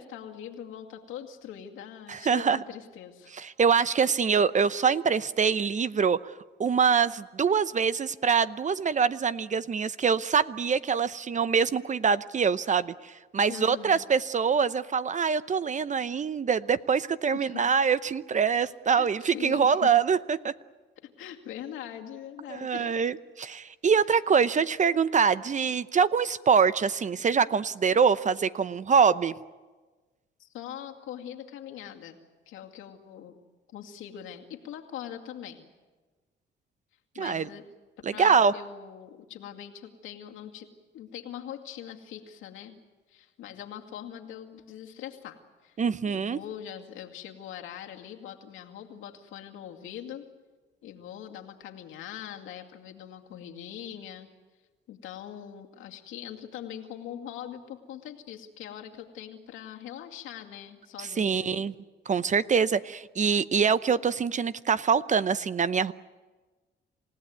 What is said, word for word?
emprestar o livro, vão estar todos destruídos. Ah, que tristeza. Eu acho que assim, eu, eu só emprestei livro umas duas vezes para duas melhores amigas minhas que eu sabia que elas tinham o mesmo cuidado que eu, sabe? Mas ah, outras pessoas eu falo, ah, eu tô lendo ainda, depois que eu terminar eu te empresto e tal, e fica enrolando. Verdade, verdade. Ai. E outra coisa, deixa eu te perguntar, de, de algum esporte, assim, você já considerou fazer como um hobby? Só corrida e caminhada, que é o que eu consigo, né? E pular corda também. Ah, Mas é pra legal. eu, ultimamente eu tenho, não, te- não tenho uma rotina fixa, né? Mas é uma forma de eu desestressar. Eu Uhum. vou, já, eu chego o horário ali, boto minha roupa, boto o fone no ouvido e vou dar uma caminhada, aí aproveito dar uma corridinha. Então, acho que entra também como um hobby por conta disso, porque é a hora que eu tenho pra relaxar, né? Sozinha. Sim, com certeza. E, e é o que eu tô sentindo que tá faltando, assim, na minha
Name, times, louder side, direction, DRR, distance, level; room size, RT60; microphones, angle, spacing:
voice 1, 0.0-3.3 13.5-14.1 17.3-17.7 18.6-19.9 21.0-22.9 30.4-32.2 32.5-33.4 33.7-35.7 37.1-37.6 38.1-40.7 40.9-42.7 43.1-45.8 46.1-50.2 50.8-54.3 54.9-61.7, left 10 dB, 90° left, 2 dB, 2.3 m, -42 dB
voice 2, 2.1-2.6 3.4-6.2 6.6-20.5 22.5-29.3 37.2-37.5 38.0-38.5 45.8-46.4 61.0-61.7 62.1-65.9, right 6 dB, 40° right, 15 dB, 0.7 m, -24 dB
28.0 x 16.5 x 9.5 m, 1.3 s
cardioid pair, 90°, 20 cm